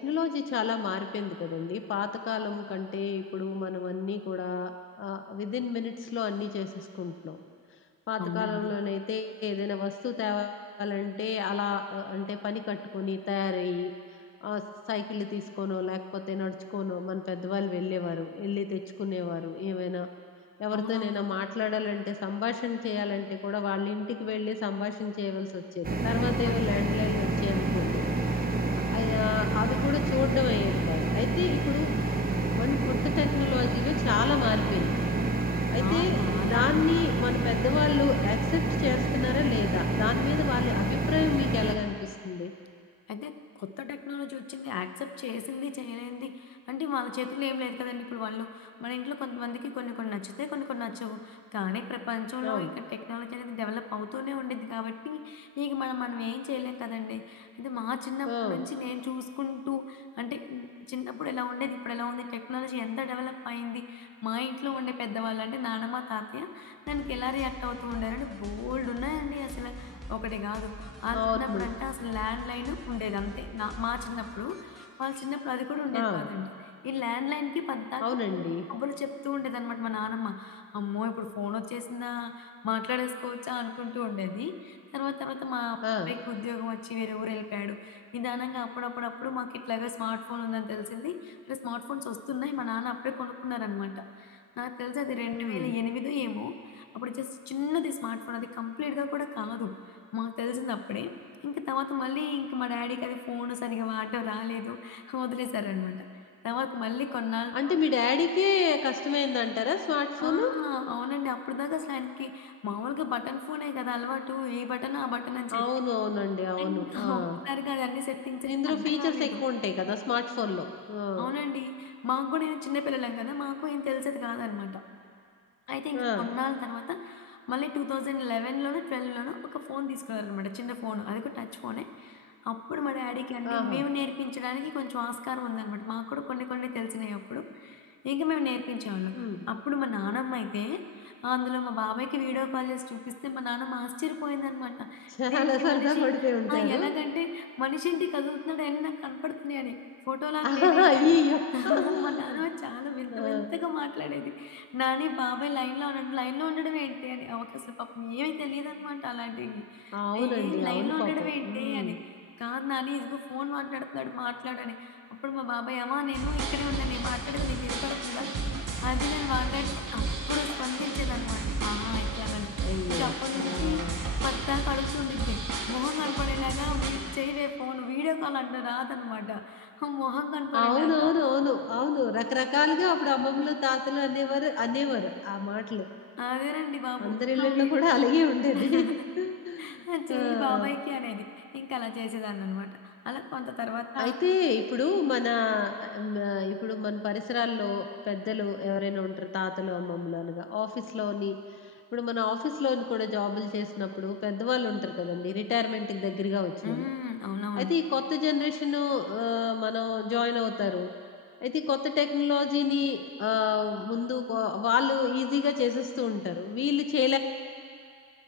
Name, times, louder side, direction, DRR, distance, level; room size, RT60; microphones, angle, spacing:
voice 1, 0.0-7.4 8.1-13.9 14.4-20.1 20.6-28.0 28.9-31.9 32.5-35.0 35.7-42.5 52.4-52.7 58.3-58.6 71.1-71.7 75.9-76.3 78.0-78.6 85.8-86.1 95.3-95.7 107.5-110.5 115.5-117.4 118.5-121.3 125.9-126.3 133.4-133.8 139.1-139.4 145.2-146.9 150.4-152.4 153.1-153.5 159.9-162.0 172.6-174.0 180.5-185.9 187.0-188.9 189.2-190.7 194.0-201.4 201.9-206.9 207.5-210.9 211.4-217.2, left 7 dB, 40° left, 9 dB, 0.5 m, -29 dB
voice 2, 8.2-8.7 20.7-21.3 26.4-26.8 35.8-37.0 43.1-43.3 43.6-76.5 76.8-78.4 78.7-85.8 86.1-99.8 100.1-101.1 101.4-106.1 106.4-107.8 110.2-115.6 116.6-119.4 121.2-124.8 125.7-146.1 146.5-149.8 150.1-151.2 151.5-162.0 162.4-168.5 168.8-173.8 174.2-181.1 186.2-187.8 188.5-188.9 189.6-194.2 206.6-207.7, left 8 dB, 80° left, 9 dB, 0.7 m, -33 dB
sound 1, 25.8-41.8, right 2 dB, 25° right, 0.7 m, -28 dB
sound 2, 66.9-75.3, right 1 dB, ahead, 1.2 m, -44 dB
sound 3, 166.1-176.9, right 3 dB, 65° right, 1.4 m, -32 dB
13.0 x 10.5 x 4.6 m, 2.3 s
wide cardioid pair, 175°, 35 cm